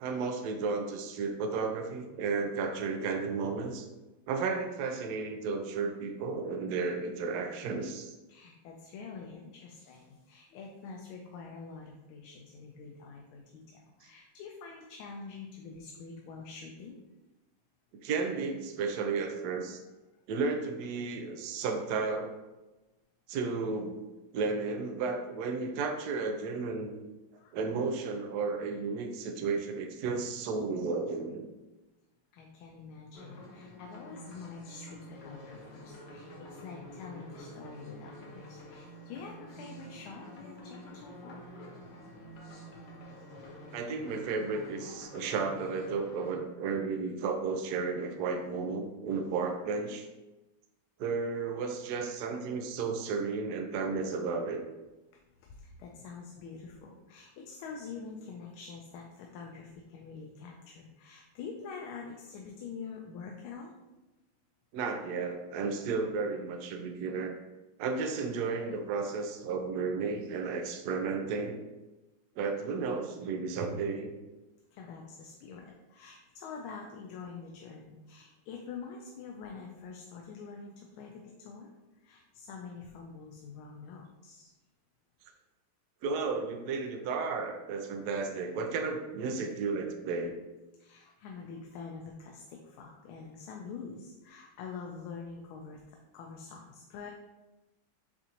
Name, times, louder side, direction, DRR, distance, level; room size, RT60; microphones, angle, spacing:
voice 1, 0.0-3.9 4.3-8.1 17.9-19.8 20.3-22.3 23.3-24.0 24.3-26.9 27.5-31.4 43.7-50.1 51.0-54.6 64.7-67.3 67.8-71.6 72.4-74.1 86.0-90.4, right 4 dB, 75° right, 5 dB, 0.9 m, -33 dB
voice 2, 8.3-17.0 27.3-27.5 32.3-41.4 55.4-63.7 74.7-81.7 82.0-84.5 90.8-97.1, left 5 dB, 90° left, 1 dB, 1.4 m, -46 dB
sound 1, 33.1-46.4, equal, 60° left, 0.6 m, -48 dB
7.0 x 2.6 x 2.8 m, 1.1 s
omnidirectional pair, 2.2 m